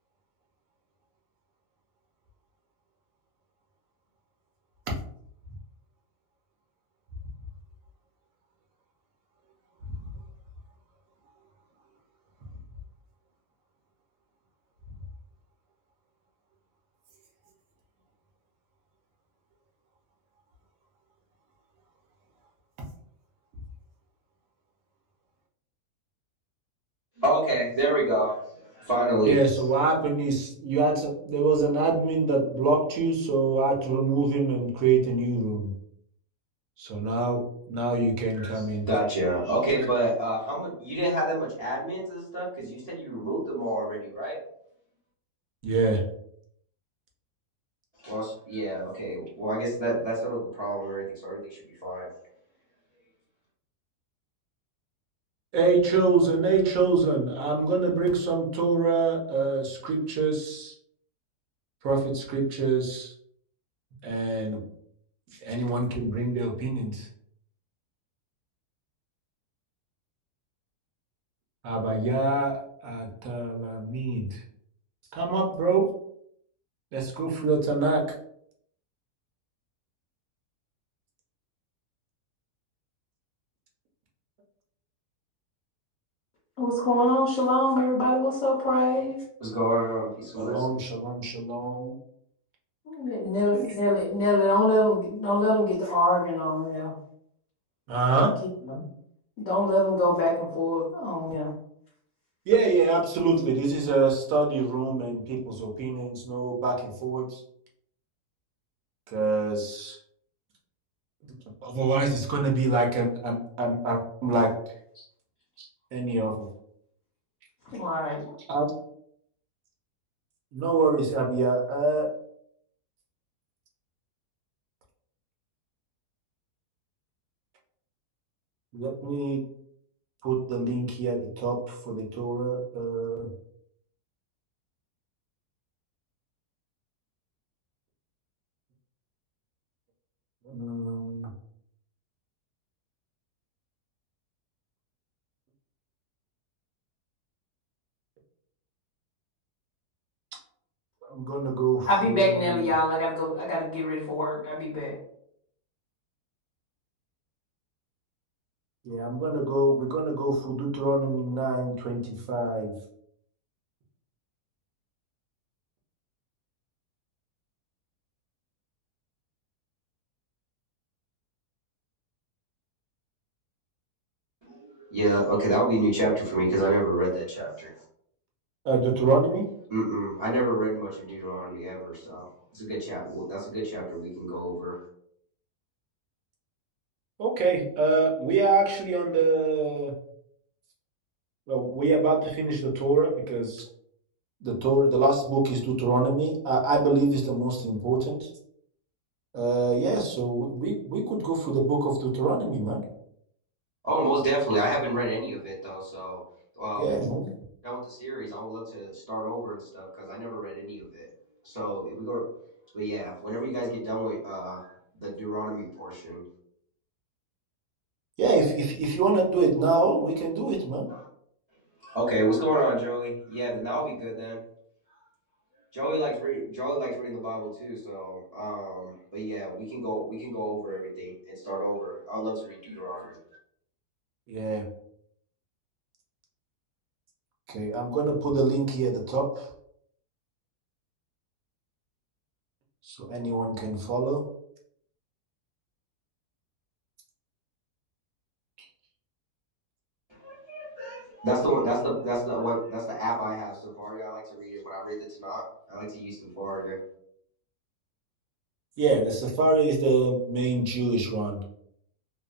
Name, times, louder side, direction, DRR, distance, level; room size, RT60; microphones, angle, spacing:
voice 1, 27.2-29.6 38.3-44.4 48.0-52.1 89.4-90.8 174.4-177.7 179.7-182.2 182.5-184.8 203.8-206.2 206.6-207.0 207.6-211.1 211.4-212.2 212.7-216.2 220.9-221.0 221.8-224.4 225.7-233.2 250.2-255.4 255.7-256.8, right 1 dB, 40° right, -7 dB, 0.5 m, -29 dB
voice 2, 29.3-35.7 36.8-38.8 45.6-46.0 55.5-60.7 61.8-63.1 64.0-64.6 65.4-67.1 71.6-74.4 75.1-75.8 76.9-78.0 90.3-91.9 93.5-93.7 97.9-98.4 102.5-107.4 109.1-110.0 111.6-114.5 115.6-116.5 118.5-118.7 120.5-122.1 128.7-129.4 130.2-133.3 140.5-141.3 151.1-152.7 158.8-162.7 178.6-179.4 187.2-189.9 191.5-193.7 194.4-198.3 199.3-202.8 206.8-207.3 218.2-220.9 234.3-234.6 237.5-239.5 242.8-244.2 258.8-261.4, right 3 dB, 65° right, 0 dB, 1.0 m, -25 dB
voice 3, 86.6-89.2 92.9-96.9 98.6-98.8 99.4-101.5 115.0-115.1 117.7-118.3 151.9-155.0, left 1 dB, 60° left, -5 dB, 0.9 m, -25 dB
2.8 x 2.1 x 2.4 m, 0.67 s
omnidirectional pair, 1.7 m